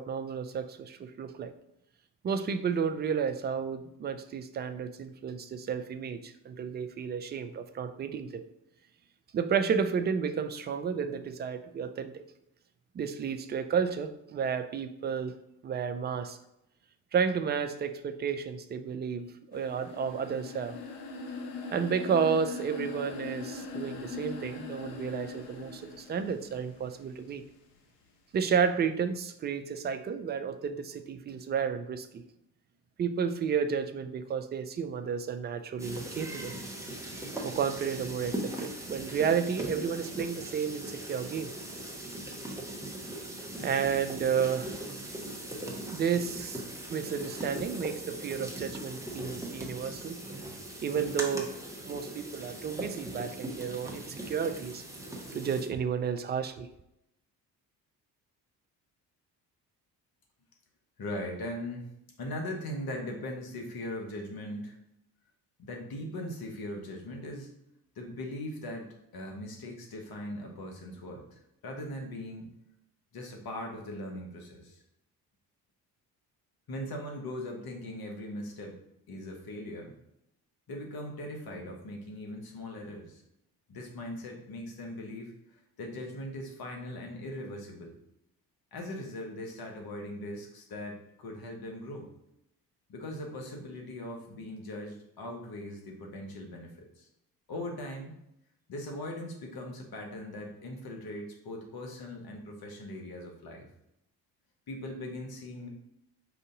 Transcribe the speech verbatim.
normal or success should look like. Most people don't realize how much these standards influence their self image until they feel ashamed of not meeting them. The pressure to fit in becomes stronger than the desire to be authentic. This leads to a culture where people wear masks, trying to match the expectations they believe uh, of others have. And because everyone is doing the same thing, no one realizes that most of the standards are impossible to meet. The shared pretense creates a cycle where authenticity feels rare and risky. People fear judgment because they assume others are naturally more capable, more confident, or more accepted. But in reality, everyone is playing the same insecure game. And uh, this misunderstanding makes the fear of judgment feel universal, even though most people are too busy battling their own insecurities to judge anyone else harshly. Right. And another thing that depends the fear of judgment, that deepens the fear of judgment, is the belief that uh, mistakes define a person's worth rather than being just a part of the learning process. When someone grows up thinking every misstep is a failure, they become terrified of making even small errors. This mindset makes them believe that judgment is final and irreversible. As a result, they start avoiding risks that could help them grow because the possibility of being judged outweighs the potential benefits. Over time, this avoidance becomes a pattern that infiltrates both personal and professional areas of life. People begin seeing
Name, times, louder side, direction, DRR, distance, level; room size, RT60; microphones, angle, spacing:
voice 1, 0.0-1.5 2.2-8.4 9.3-12.2 12.9-15.3 15.6-16.4 17.1-20.8 21.7-27.4 28.3-32.2 33.0-36.5 37.4-41.5 43.6-44.8 45.9-46.6 46.9-50.2 50.8-51.5 51.9-54.8 55.3-56.7, right 6 dB, 25° right, 9 dB, 0.4 m, -32 dB
sound 1, 19.5-27.5, left 3 dB, 90° left, 0.6 m, -41 dB
sound 2, 35.8-55.7, right 1 dB, 5° right, 1.0 m, -40 dB
voice 2, 61.0-61.9 62.2-64.8 65.6-67.5 67.9-72.5 73.1-74.8 76.7-78.8 79.1-79.9 80.7-83.2 83.7-88.0 88.7-92.1 92.9-97.1 97.5-98.2 98.7-103.7 104.7-105.7, left 1 dB, 50° left, 1 dB, 1.2 m, -40 dB
4.9 x 2.6 x 3.8 m, 0.82 s
hypercardioid pair, 45°, 48 cm